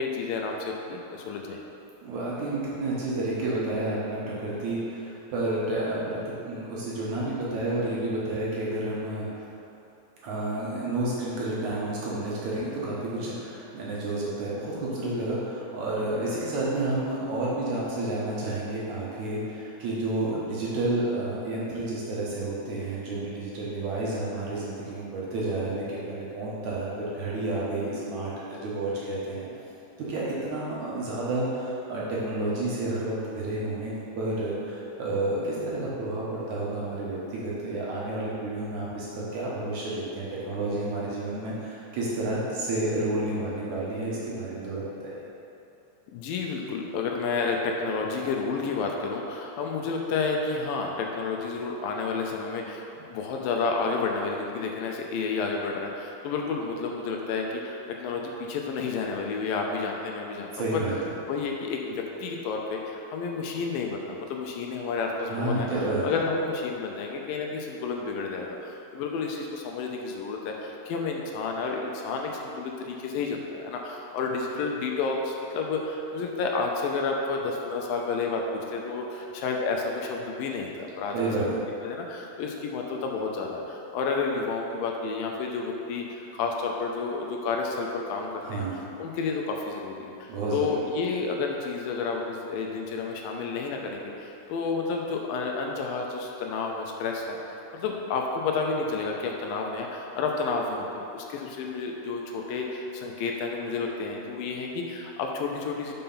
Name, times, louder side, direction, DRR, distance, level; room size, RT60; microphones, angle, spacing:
voice 1, 0.0-1.6 46.1-60.8 61.3-65.7 66.0-105.9, left 4 dB, 80° left, 1 dB, 2.3 m, -31 dB
voice 2, 2.0-9.4 10.2-29.5 30.1-45.1 60.5-61.0 65.3-66.0 81.1-81.6 88.4-88.8 90.3-90.7, right 2 dB, 65° right, -7 dB, 2.2 m, -30 dB
5.6 x 5.5 x 5.5 m, 2.8 s
omnidirectional pair, 4.2 m